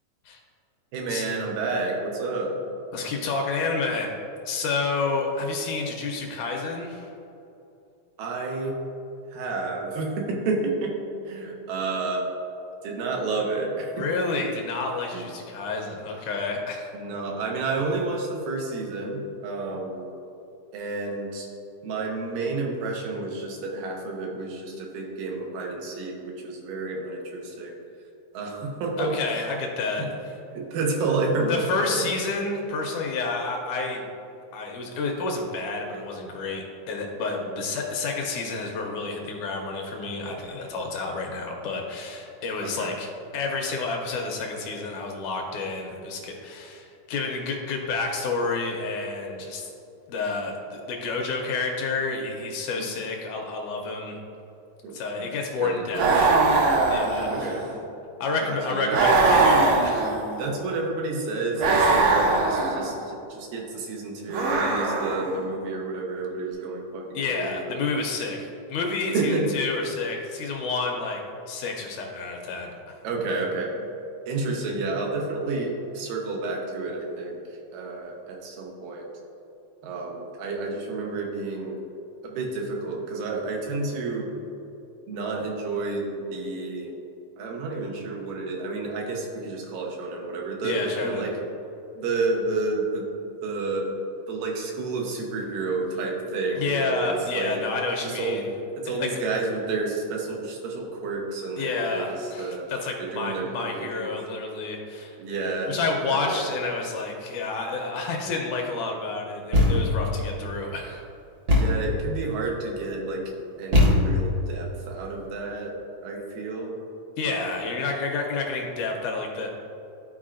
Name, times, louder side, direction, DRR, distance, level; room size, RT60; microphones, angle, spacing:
voice 1, 0.9-2.6 8.2-8.8 9.3-10.9 11.2-12.3 12.8-14.0 14.4-14.5 15.1-15.2 16.9-20.1 20.7-21.5 21.8-27.8 28.3-29.1 30.5-31.6 31.9-32.1 37.4-37.6 42.6-43.0 52.8-53.0 54.8-55.3 55.6-56.7 57.3-57.6 58.4-59.1 60.4-67.9 69.1-69.4 73.0-73.8 74.3-79.1 79.8-81.8 82.2-84.3 85.1-86.9 87.4-91.3 91.9-93.1 93.4-93.9 94.3-97.6 98.0-102.7 103.0-104.1 105.2-105.8 106.1-106.5 111.5-113.3 113.6-115.7 116.0-116.8 117.3-117.6, right 3 dB, 90° right, -1 dB, 2.7 m, -30 dB
voice 2, 2.9-4.2 4.5-7.1 14.0-16.9 29.0-30.1 31.5-34.1 34.5-43.1 43.3-49.7 50.1-54.2 54.9-56.0 56.6-57.6 58.2-60.2 67.2-73.0 90.6-91.3 96.6-98.5 99.0-99.1 101.6-105.2 105.7-111.0 117.2-119.6, left 3 dB, 80° left, 1 dB, 1.9 m, -29 dB
Angry Man, 55.9-57.7 58.9-60.5 61.6-62.9 64.3-65.4, right 3 dB, 70° right, 1.7 m, -21 dB
Thump thud, 109.5-110.1 111.5-111.9 113.7-114.4, left 2 dB, 55° right, 1.3 m, -20 dB
12.5 x 4.4 x 2.5 m, 2.8 s
omnidirectional pair, 3.8 m